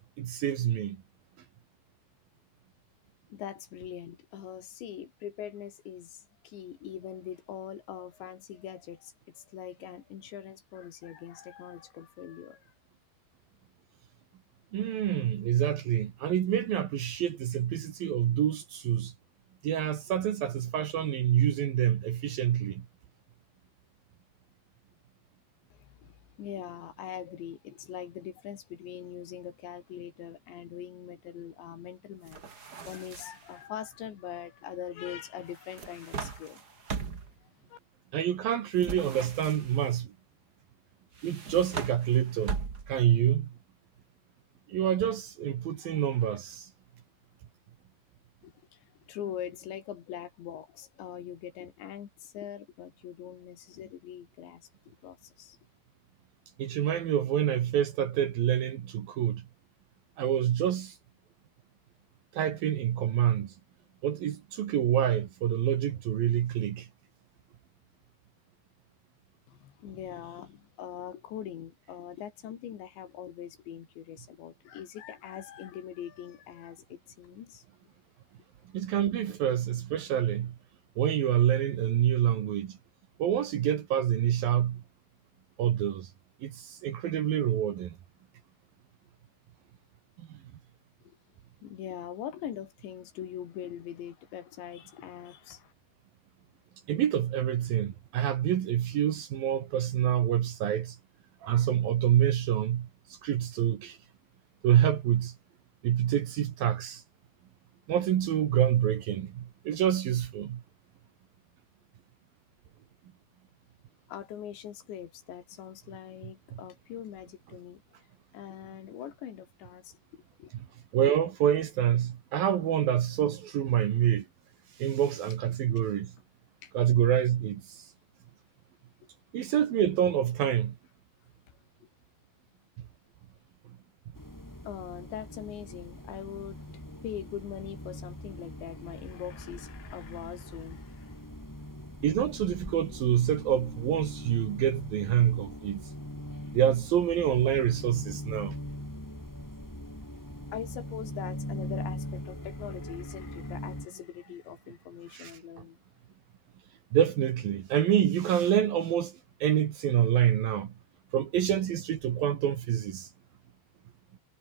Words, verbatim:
It saves me. That's brilliant. Uh, see, preparedness is key even with all our fancy gadgets. It's like an insurance policy against technological failure. Hmm, exactly. And it made me appreciate the simplicity of those tools. There are certain satisfaction in using them efficiently. Yeah, I agree. It's like the difference between using a calculator and doing metal, uh, mental math. One is uh, faster, but other builds a different kind of skill. And you can't really understand maths with just a calculator, can you? You are just inputting numbers. True, it's like a black box. Uh, you get an answer, but you don't necessarily grasp the process. It reminds me of when I first started learning to code. I was just typing in commands, but it took a while for the logic to really click. Yeah, uh, coding. Uh, that's something I have always been curious about. Is it as intimidating as it seems? It can be first, especially when you are learning a new language, but once you get past the initial hurdles, it's incredibly rewarding. Yeah, what kind of things do you build with it? Websites, apps? A bit of everything. I have built a few small personal websites and some automation scripts to, to help with repetitive tasks. Nothing too groundbreaking. It's just useful. Automation scripts. That sounds like uh, pure magic to me. And what kind of tasks? Well, for instance, I have one that sorts through my mail inbox and categories, categorize it. It saved me a ton of time. Uh, that's amazing. I would pay good money for something like that. My inbox is a war zone. It's not too difficult to set up once you get the hang of it. There are so many online resources now. I suppose that's another aspect of technology, isn't it? The accessibility of information and learning. Definitely. I mean, you can learn almost anything online now, from ancient history to quantum physics.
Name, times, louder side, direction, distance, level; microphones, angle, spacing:
voice 1, 0.2-1.0 14.7-19.1 19.6-22.9 38.1-40.1 41.2-42.6 42.9-43.5 44.7-46.7 56.6-59.4 60.2-61.0 62.3-63.5 64.0-66.9 78.7-80.6 81.0-82.8 83.2-84.8 85.6-86.1 86.4-88.0 90.3-90.4 96.9-101.0 101.4-104.0 104.6-105.4 105.8-107.0 107.9-110.6 116.5-116.6 120.9-124.3 124.8-126.1 126.7-127.9 129.3-130.8 132.8-132.9 142.0-145.9 146.5-148.6 155.1-155.6 156.9-160.7 161.1-163.1, right 10 dB, 60° right, 3.0 m, -27 dB
voice 2, 3.3-12.7 25.7-36.7 37.4-37.8 45.8-46.3 48.4-55.6 69.5-77.6 91.0-91.2 91.6-95.7 114.1-118.0 118.3-120.5 126.6-126.7 131.8-131.9 134.6-141.3 150.4-155.8, left 10 dB, 70° left, 4.6 m, -42 dB
sound 1, 32.3-33.5 35.5-37.4 38.8-39.9 41.1-43.1, right 5 dB, 45° right, 1.3 m, -39 dB
sound 2, 134.1-153.9, left 1 dB, 5° left, 4.5 m, -41 dB
omnidirectional pair, 5.4 m